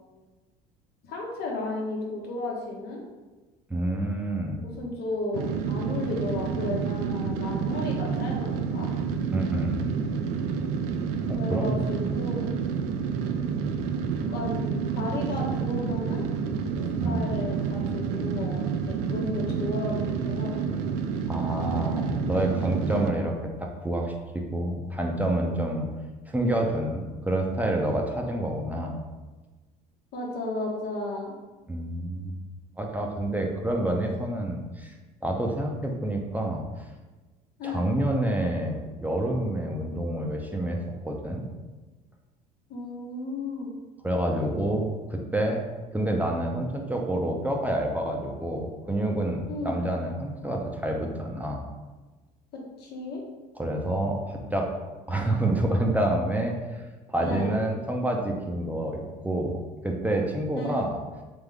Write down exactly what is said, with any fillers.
상체 라인이 도드라지는 음. 옷은 좀 안 어울리더라고. 왜냐면 난 허리가 짧으니까. 음, 음. 어, 그럼? 그래가지고 약간 다리가 들어오는 스타일을 가지고 입는 거 같아. 그런 게 좋아하기도 하고. 아, 너의 강점을 이렇게 딱 부각시키고 단점은 좀 숨겨두는 그런 스타일을 너가 찾은 거구나. 맞아, 맞아. 음. 아, 아, 근데 그런 면에서는 나도 생각해보니까 응. 작년에 여름에 운동을 열심히 했었거든. 음, 그래가지고 그때 근데 나는 선천적으로 뼈가 얇아가지고 근육은 응, 남자는 상체가 더 잘 붙잖아. 그치? 그래서 바짝 운동한 다음에 응, 바지는 청바지 긴 거 입고 그때 응. 친구가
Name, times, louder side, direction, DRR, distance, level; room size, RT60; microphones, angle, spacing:
voice 1, 1.0-3.0 4.6-8.9 11.3-12.4 14.3-16.3 16.8-20.0 20.2-20.8 30.1-31.3 37.6-37.8 42.7-43.7 49.5-49.8 52.5-53.2 57.2-57.6 60.5-60.9, left 2 dB, 60° left, -1 dB, 1.2 m, -34 dB
voice 2, 3.7-4.6 9.3-9.8 11.3-11.9 17.0-17.3 21.3-25.9 26.3-29.0 31.7-32.3 32.8-35.0 35.2-36.6 37.6-40.8 41.0-41.4 44.0-45.6 45.9-51.7 53.6-54.7 55.1-56.8 57.1-61.0, right 1 dB, 10° right, 1 dB, 0.7 m, -28 dB
sound 1, 5.3-23.1, right 6 dB, 80° right, 0.4 m, -29 dB
3.5 x 3.4 x 3.5 m, 1.2 s
supercardioid pair, 85°, 19 cm